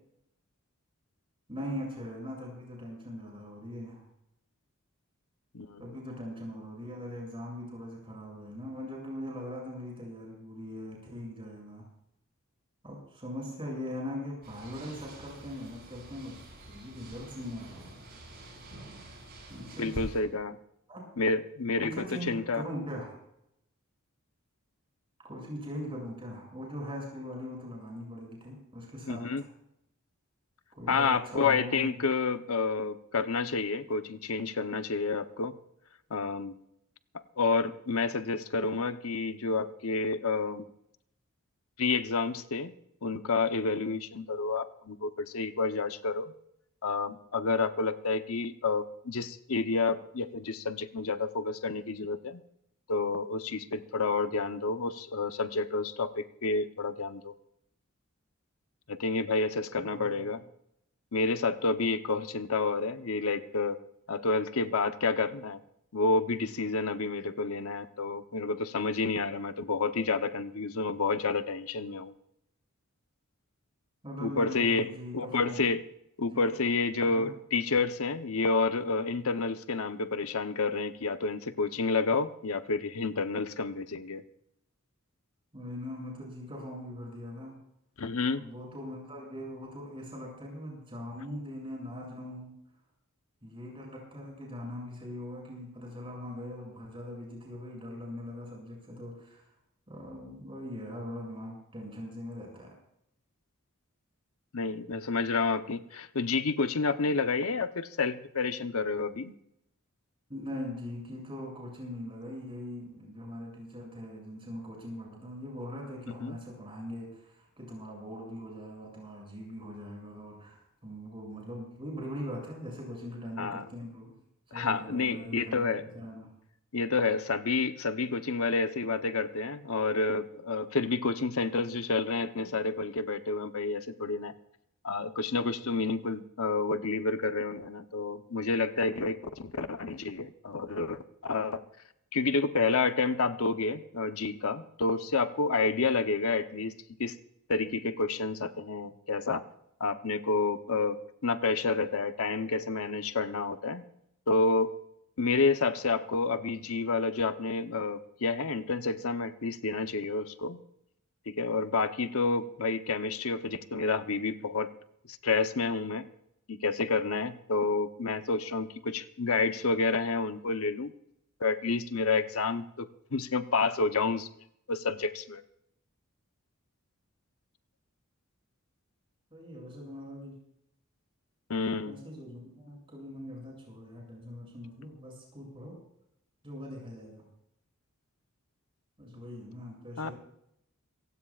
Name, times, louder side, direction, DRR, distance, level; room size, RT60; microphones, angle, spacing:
voice 1, 1.5-4.0 5.8-11.8 12.8-16.4 16.7-17.9 19.5-20.0 20.9-21.0 21.8-23.2 25.2-29.5 30.8-31.9 59.9-60.3 74.0-75.6 76.3-76.4 77.1-77.3 85.5-87.5 88.4-92.5 93.4-99.4 99.9-102.7 110.3-124.1 124.5-126.3 179.3-180.3 181.9-185.8 186.4-187.2 189.0-190.1, left 1 dB, 25° right, -1 dB, 7.5 m, -41 dB
sound 1, 14.4-20.2, right 1 dB, 50° right, 6.7 m, -46 dB
voice 2, 19.8-20.6 21.2-21.9 22.3-22.6 29.1-29.4 30.9-35.5 36.1-36.5 37.4-40.6 41.8-42.7 43.0-46.3 46.8-52.4 52.9-57.3 58.9-60.4 61.1-63.8 64.1-65.6 65.9-72.1 74.2-74.9 75.1-75.8 76.2-84.2 88.0-88.4 104.5-109.3 116.2-116.4 123.4-123.6 124.5-125.9 126.7-134.3 134.8-141.6 142.1-146.7 147.0-147.1 147.5-149.4 149.8-153.8 154.3-154.7 155.2-160.6 161.3-164.7 165.2-166.0 166.5-170.9 171.4-174.3 174.7-175.4 181.5-182.0 190.0-190.1, left 4 dB, 80° left, 10 dB, 0.9 m, -29 dB
26.0 x 16.5 x 2.5 m, 0.77 s
head